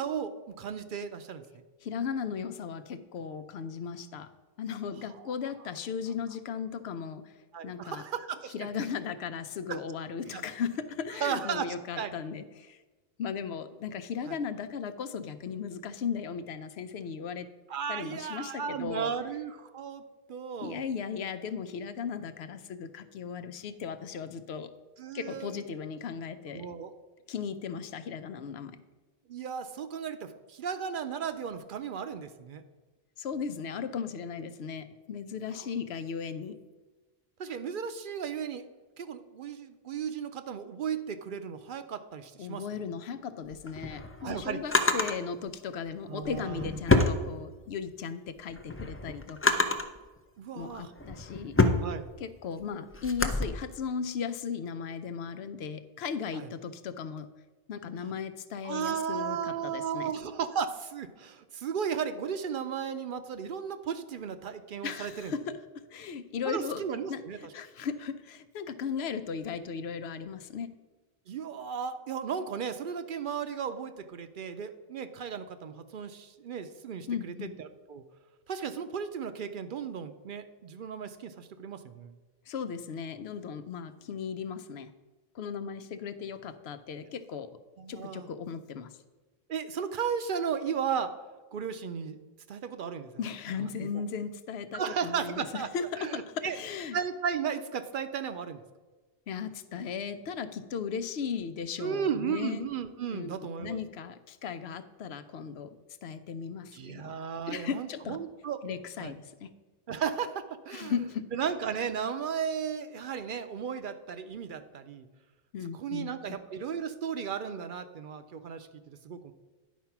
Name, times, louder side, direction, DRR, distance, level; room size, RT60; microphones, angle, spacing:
voice 1, 0.0-1.4 5.2-5.3 7.5-8.7 9.7-9.8 10.3-10.4 11.1-12.1 14.3-14.4 17.7-20.0 20.3-20.8 25.0-25.5 26.5-27.0 29.3-32.6 35.5-35.7 37.4-38.7 39.0-42.6 44.2-44.9 46.1-46.8 50.4-50.9 51.8-52.0 56.3-56.5 58.6-65.3 66.4-67.4 71.3-78.0 78.5-82.1 87.8-88.3 89.5-91.1 91.5-92.2 92.5-93.1 93.6-93.7 93.9-94.0 94.7-95.7 96.0-96.6 96.9-98.6 101.8-103.8 106.7-108.6 109.0-109.1 109.9-110.9 111.3-115.1 115.7-119.3, right 7 dB, 60° right, 10 dB, 0.7 m, -35 dB
voice 2, 1.8-4.3 4.6-7.3 7.6-8.0 8.5-12.8 13.2-17.5 17.9-19.1 20.6-24.7 25.1-26.7 27.3-28.8 33.2-36.6 42.4-49.6 50.5-51.6 52.2-57.3 57.7-60.1 64.8-65.6 65.9-67.2 67.5-70.7 77.1-77.6 82.5-84.9 85.3-87.6 87.9-88.9 93.2-97.0 99.3-102.6 103.1-103.3 103.6-105.7 106.0-107.1 107.5-108.2 108.6-109.5 110.7-111.3 115.5-116.4, left 6 dB, 90° left, 11 dB, 0.9 m, -36 dB
Drawer open or close, 43.5-45.2 46.2-47.8 48.3-50.0 50.6-53.4, left 2 dB, 20° left, 0.4 m, -27 dB
10.5 x 4.4 x 5.8 m, 1.2 s
omnidirectional pair, 1.0 m